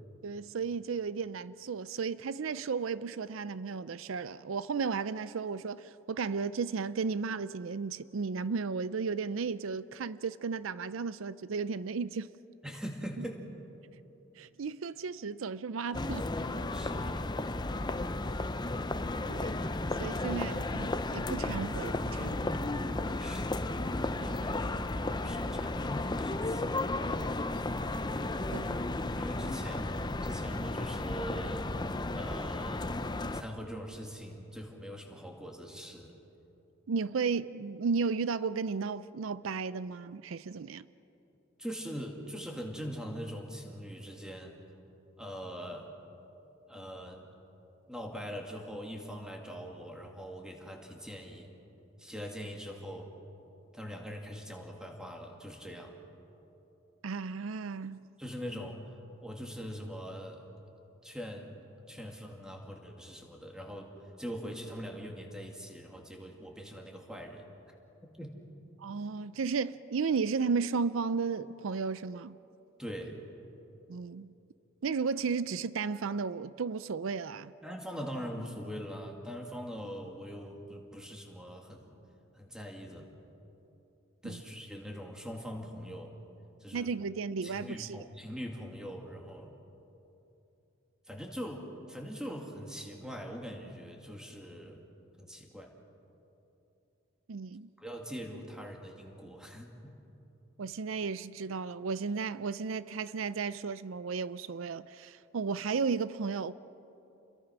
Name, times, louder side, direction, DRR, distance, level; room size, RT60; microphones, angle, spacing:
voice 1, 0.2-12.3 14.4-16.3 19.3-19.6 20.0-22.7 28.5-28.8 36.9-40.8 57.0-58.1 68.8-72.4 73.9-74.3 74.8-77.5 84.2-84.4 86.7-88.1 97.3-97.7 100.6-106.5, right 5 dB, 75° right, 16 dB, 0.5 m, -34 dB
voice 2, 12.6-13.5 16.7-17.5 23.2-26.6 29.2-31.7 32.1-36.1 41.6-44.6 45.2-45.9 46.7-47.3 47.9-51.5 52.0-53.1 53.7-56.0 58.2-60.5 61.0-61.6 61.9-63.9 64.2-67.4 68.2-68.3 72.8-73.2 77.6-81.9 82.3-83.1 84.2-86.1 86.6-86.9 87.4-89.5 91.1-94.8 95.2-95.7 97.8-99.9, equal, 5° right, 1 dB, 2.4 m, -42 dB
sound 1, 15.9-33.4, left 2 dB, 20° left, 0.7 m, -34 dB
29.5 x 22.0 x 6.1 m, 2.9 s
head